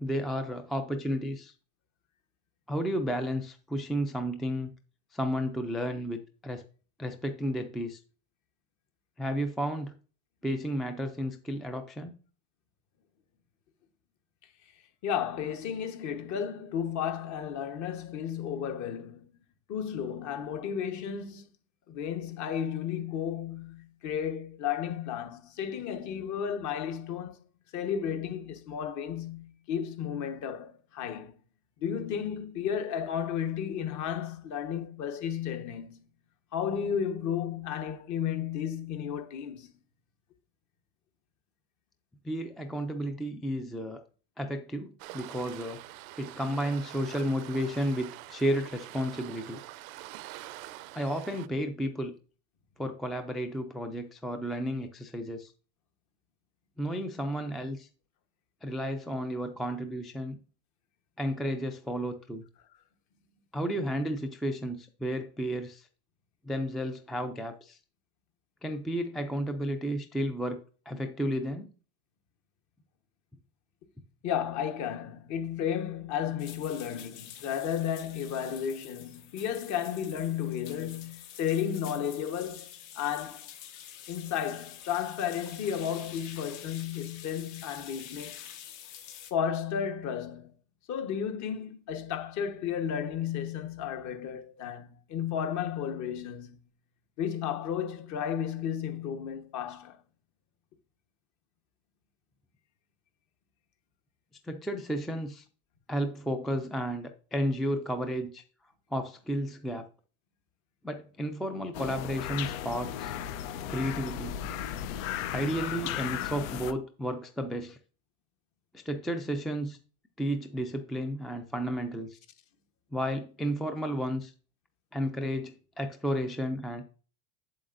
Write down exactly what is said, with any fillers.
they are uh, opportunities. How do you balance pushing something someone to learn with res- respecting their pace? Have you found pacing matters in skill adoption? Yeah, pacing is critical. Too fast and learners feels overwhelmed. Too slow and motivations wanes. I usually co-create learning plans, setting achievable milestones, celebrating small wins keeps momentum high. Do you think peer accountability enhance learning persistence? How do you improve and implement this in your teams? Peer accountability is uh, effective because uh, it combines social motivation with shared responsibility. I often pair people for collaborative projects or learning exercises. Knowing someone else relies on your contribution encourages follow through. How do you handle situations where peers themselves have gaps? Can peer accountability still work effectively then? Yeah, I can. It framed as mutual learning rather than evaluations. Peers can be learned together, sharing knowledgeable and insights. Transparency about each person's strengths and weakness foster trust. So, do you think a structured peer learning sessions are better than informal collaborations? Which approach drive skills improvement faster? Structured sessions help focus and ensure coverage of skills gap, but informal collaboration sparks creativity. Ideally, a mix of both works the best. Structured sessions teach discipline and fundamentals, while informal ones encourage exploration and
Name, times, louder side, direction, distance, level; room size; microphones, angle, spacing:
voice 1, 0.0-1.5 2.7-4.7 5.1-6.6 7.0-8.0 9.2-9.9 10.4-12.1 42.2-44.0 44.4-45.8 46.2-49.6 50.9-52.1 52.8-55.5 56.8-57.9 58.6-60.4 61.2-62.4 63.5-65.9 66.4-67.8 68.6-71.7 104.4-105.5 105.9-108.4 108.9-109.9 110.8-113.2 113.7-114.4 115.3-117.8 118.7-119.8 120.2-122.2 122.9-124.3 124.9-126.8, equal, ahead, 0.3 m, -32 dB
voice 2, 15.0-19.3 19.7-21.5 21.9-27.4 27.7-31.3 31.8-36.0 36.5-39.7 74.2-83.5 84.1-88.5 89.3-90.5 90.9-96.6 97.2-100.0, left 8 dB, 45° left, 1.2 m, -33 dB
Waves surf, 45.0-51.5, right 16 dB, 80° right, 0.6 m, -45 dB
sound 1, 76.4-89.3, left 10 dB, 65° left, 1.6 m, -47 dB
sound 2, 111.7-116.7, left 10 dB, 80° left, 0.7 m, -35 dB
7.7 x 7.5 x 2.6 m
supercardioid pair, 120°, 40 cm